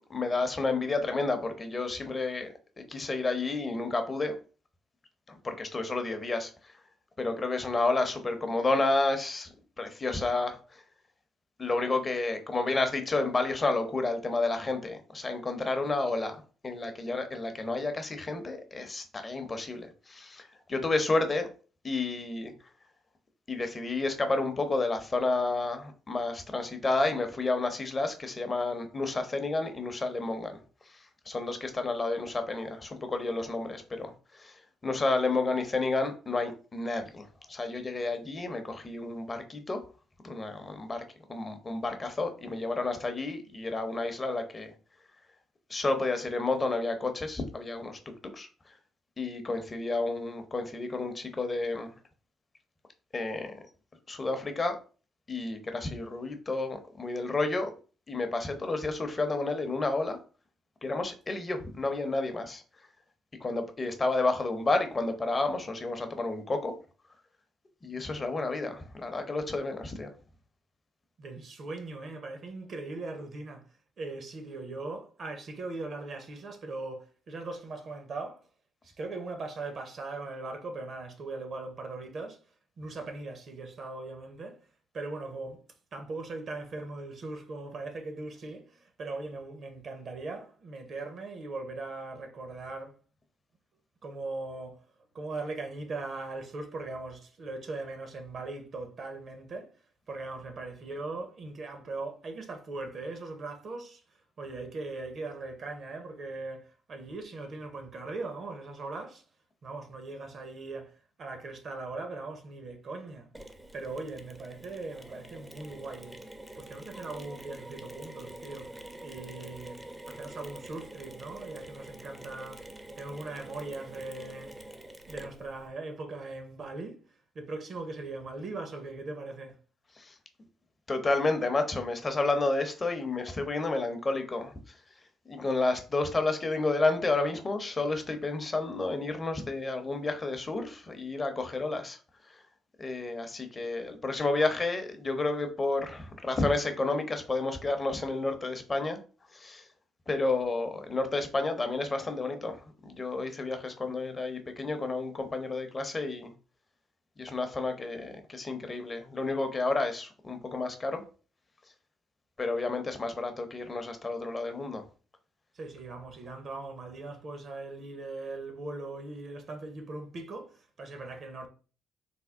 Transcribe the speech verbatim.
me das una envidia tremenda porque yo siempre quise ir allí y nunca pude porque estuve solo diez días. Pero creo que es una ola súper comodona, es preciosa. Lo único que, como bien has dicho, en Bali es una locura el tema de la gente. O sea, encontrar una ola en la que, ya, en la que no haya casi gente es tarea imposible. Yo tuve suerte y, y decidí escapar un poco de la zona más transitada y me fui a unas islas que se llaman Nusa Cenigan y Nusa Lembongan. Son dos que están al lado de Nusa Penida. Es un poco lío los nombres, pero Nusa Lembongan y Cenigan no hay nadie. O sea, yo llegué allí, me cogí un barquito, una, un, barque, un, un barcazo y me llevaron hasta allí y era una isla en la que solo podías ir en moto, no había coches, había unos tuk-tuks. Y coincidía un, coincidí con un chico de eh, Sudáfrica y que era así rubito, muy del rollo, y me pasé todos los días surfeando con él en una ola, que éramos él y yo, no había nadie más. Y cuando y estaba debajo de un bar y cuando parábamos nos íbamos a tomar un coco. Y eso es la buena vida. La verdad que lo echo de menos, tío. Del sueño, ¿eh? Me parece increíble la rutina. Eh, sí, tío, yo... A ver, sí que he oído hablar de las islas, pero esas dos que me has comentado, creo que una pasada de pasada con el barco, pero nada, estuve al igual un par de horitas. Nusa Penida sí que he estado, obviamente. Pero bueno, como tampoco soy tan enfermo del surf como parece que tú sí. Pero oye, me, me encantaría meterme y volver a recordar cómo, cómo darle cañita al surf, porque vamos, lo echo de menos en Bali totalmente, porque vamos, me pareció increíble, pero hay que estar fuerte, ¿eh? Esos brazos, oye, hay que, hay que darle caña, ¿eh? Porque allí si no tienes buen cardio, vamos, esas horas, vamos, no llegas ahí a la cresta a la hora, pero vamos, ni de coña. Pero oye, me parece, me parece muy guay, pues que no te hacen algún día diciendo juntos, tío, y hacemos algún surf trip, ¿no? Y aquí nos encanta, tengo una memoria de, de nuestra época en Bali. ¿El próximo qué sería? ¿Maldivas o qué? ¿Qué te parece? Totalmente, macho, me estás hablando de esto y me estoy poniendo melancólico. Y con las dos tablas que tengo delante ahora mismo, solo estoy pensando en irnos de algún viaje de surf e ir a coger olas. Eh, así que el próximo viaje, yo creo que por razones económicas podemos quedarnos en el norte de España, pero el norte de España también es bastante bonito. Yo hice viajes cuando era ahí pequeño con un compañero de clase y, y es una zona que, que es increíble. Lo único que ahora es un poco más caro, pero obviamente es más barato que irnos hasta el otro lado del mundo. Sí, sí, vamos, y tanto, vamos, Maldivas puedes salir el vuelo y el estancia allí por un pico, pero sí es verdad que el norte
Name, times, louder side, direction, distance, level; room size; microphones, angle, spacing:
voice 1, 0.1-2.5 2.9-4.3 5.3-6.5 7.2-10.8 11.6-21.5 21.8-22.5 23.5-30.5 30.9-34.6 34.8-39.8 40.2-41.0 41.3-44.7 45.7-48.0 48.3-48.5 49.2-51.9 53.1-53.5 54.1-54.8 55.3-57.7 58.1-60.2 60.8-62.6 63.4-66.7 67.8-70.1 130.0-130.1 130.9-134.8 135.3-142.0 142.8-149.0 149.3-149.6 150.1-156.3 157.2-161.0 162.4-164.8, left 3 dB, 30° left, 0.6 m, -31 dB
voice 2, 71.2-78.5 78.8-82.4 82.8-84.7 84.9-85.6 85.9-93.0 94.0-94.8 95.1-99.7 100.1-109.2 109.6-113.3 113.7-116.2 116.6-119.8 120.1-124.6 125.1-129.6 165.5-171.5, right 3 dB, 55° right, 0.7 m, -40 dB
Mechanisms, 113.3-125.7, right 1 dB, 10° right, 0.5 m, -46 dB
3.4 x 2.0 x 3.5 m
cardioid pair, 90°, 0 cm